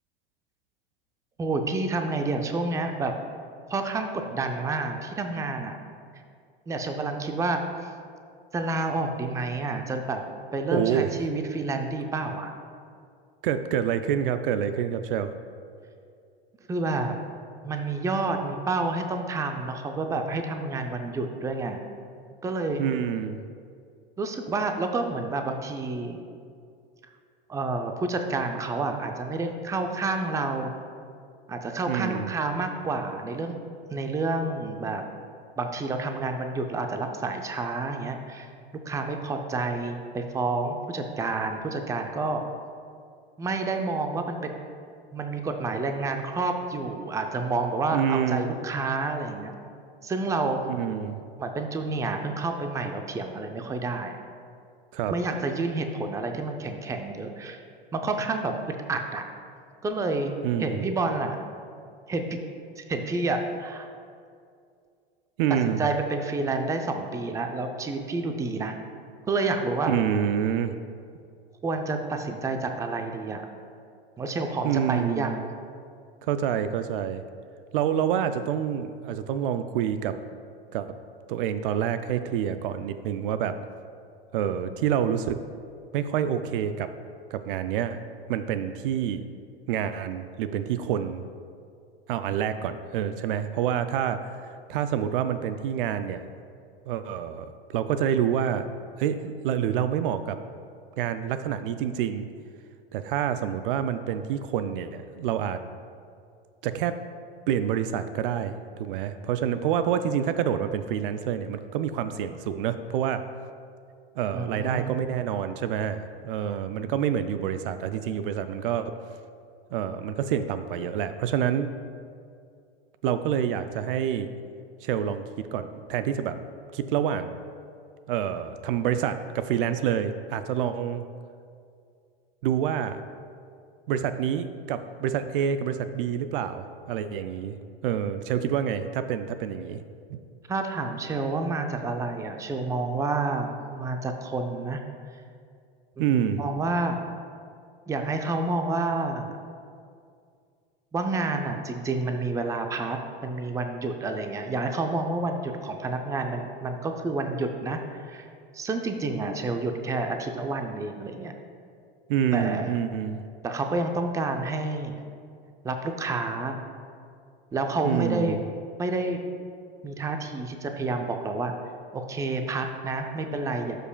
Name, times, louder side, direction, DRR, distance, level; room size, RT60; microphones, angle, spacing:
voice 1, 1.4-3.1 3.7-5.7 6.7-7.9 8.5-10.2 10.5-12.5 16.7-17.1 17.6-21.8 22.4-22.8 24.2-26.2 27.5-30.7 31.5-33.6 33.9-35.0 35.6-38.5 38.9-42.4 43.4-44.6 45.1-49.5 50.0-50.6 51.4-54.2 55.1-57.6 57.9-58.5 58.9-59.2 59.8-60.3 60.6-61.4 62.1-62.3 62.8-63.9 65.5-68.8 69.3-69.9 71.6-73.4 74.2-75.5 114.3-114.9 140.5-144.8 146.0-147.0 147.9-149.4 150.9-158.3 158.5-161.3 162.3-162.7 163.4-165.0 165.6-166.6 167.5-168.4 168.8-169.2 169.8-171.5 171.9-173.8, right 3 dB, 10° right, 5 dB, 0.5 m, -29 dB
voice 2, 10.7-11.1 13.4-15.3 22.8-23.4 31.9-32.3 47.9-48.6 50.7-51.2 54.9-55.1 60.4-60.9 65.4-65.8 69.9-70.7 74.6-75.3 76.3-77.2 77.7-80.1 80.7-80.9 81.3-83.5 84.3-85.4 85.9-86.9 87.3-88.0 88.3-89.2 89.7-91.2 92.1-96.2 96.9-98.7 99.0-100.4 101.0-102.3 102.9-105.6 106.6-107.0 107.5-113.2 114.2-119.0 119.7-121.7 123.0-124.3 124.8-125.2 125.5-126.3 126.7-127.3 128.1-131.0 132.4-133.0 133.9-137.6 137.8-139.8 140.1-140.2 146.0-146.5 162.1-163.2 167.8-168.4, right 9 dB, 60° right, 10 dB, 0.4 m, -27 dB
12.0 x 5.0 x 2.3 m, 2.3 s
hypercardioid pair, 95°, 30 cm